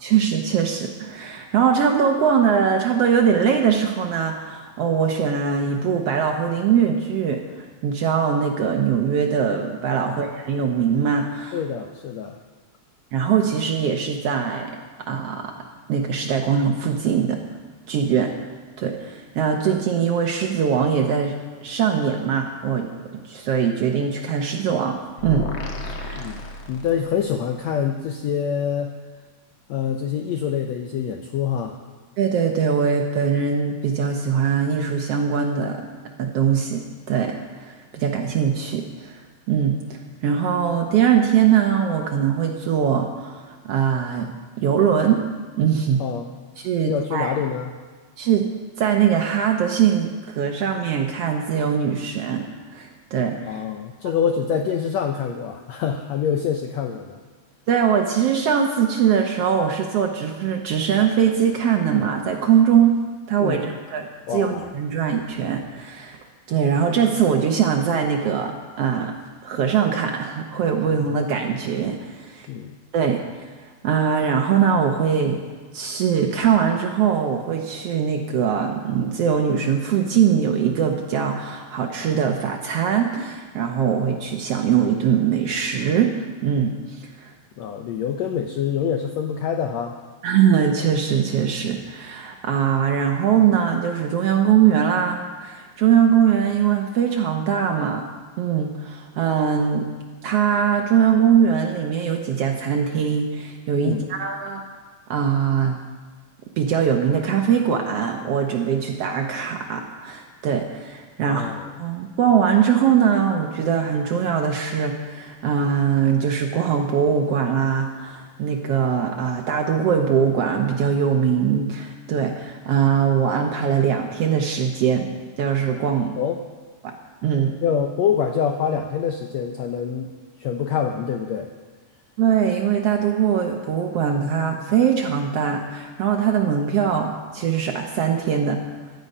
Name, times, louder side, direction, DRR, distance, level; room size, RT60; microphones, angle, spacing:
voice 1, 0.0-11.6 13.1-14.7 15.1-15.5 15.9-17.4 17.9-18.3 18.8-21.3 21.6-25.5 26.0-26.3 32.2-35.8 36.2-39.2 39.5-44.3 44.6-45.2 45.6-46.0 46.6-47.4 48.2-48.4 48.8-53.6 57.7-62.9 63.3-69.1 69.4-72.5 72.9-73.2 73.8-75.4 75.7-87.3 90.2-98.1 98.4-99.9 100.2-104.6 105.1-105.8 106.6-111.5 111.8-125.1 125.4-126.1 126.8-126.9 127.2-127.6 132.2-138.6, right 8 dB, 85° right, 2 dB, 1.3 m, -21 dB
voice 2, 11.5-12.4 26.1-29.0 29.7-31.8 46.0-46.3 46.8-47.7 53.5-57.2 63.4-63.7 64.3-64.7 72.5-72.8 87.6-90.0 103.8-104.1 111.2-111.7 126.2-126.4 127.6-130.1 130.4-131.5, left 7 dB, 85° left, 4 dB, 1.5 m, -25 dB
sound 1, 25.2-27.3, left 3 dB, 60° left, 1.3 m, -32 dB
16.0 x 11.5 x 5.5 m, 1.4 s
omnidirectional pair, 4.1 m